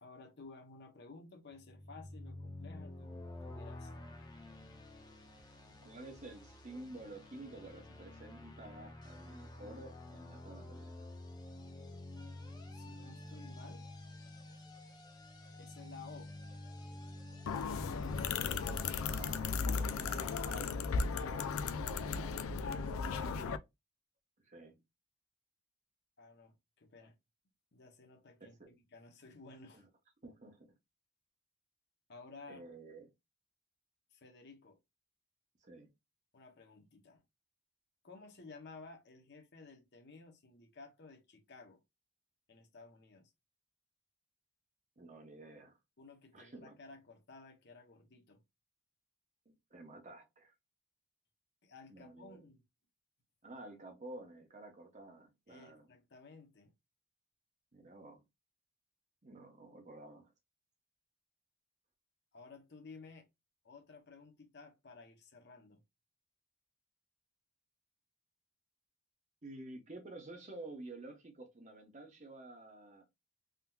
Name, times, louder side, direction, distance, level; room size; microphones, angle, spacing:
voice 1, 0.0-3.9 12.7-13.9 15.6-16.3 22.6-23.6 26.2-27.2 27.7-29.8 32.1-32.6 34.1-34.8 36.3-37.2 38.0-41.8 42.5-43.3 46.0-48.4 51.6-52.6 55.5-56.7 62.3-63.3 63.6-65.8, left 4 dB, 50° left, 0.8 m, -55 dB
sound 1, 1.5-19.4, left 2 dB, 20° left, 0.5 m, -49 dB
voice 2, 5.8-11.1 19.1-20.8 21.3-21.7 24.4-24.8 27.0-27.1 28.4-28.7 29.7-29.9 30.2-30.8 32.5-33.1 35.6-35.9 45.0-45.8 46.3-46.8 49.5-50.5 51.9-52.5 53.4-55.9 57.7-58.2 59.2-60.3 69.4-73.0, right 2 dB, 30° right, 0.8 m, -51 dB
sound 2, 17.5-23.6, left 5 dB, 70° left, 0.3 m, -36 dB
3.6 x 2.8 x 2.2 m
head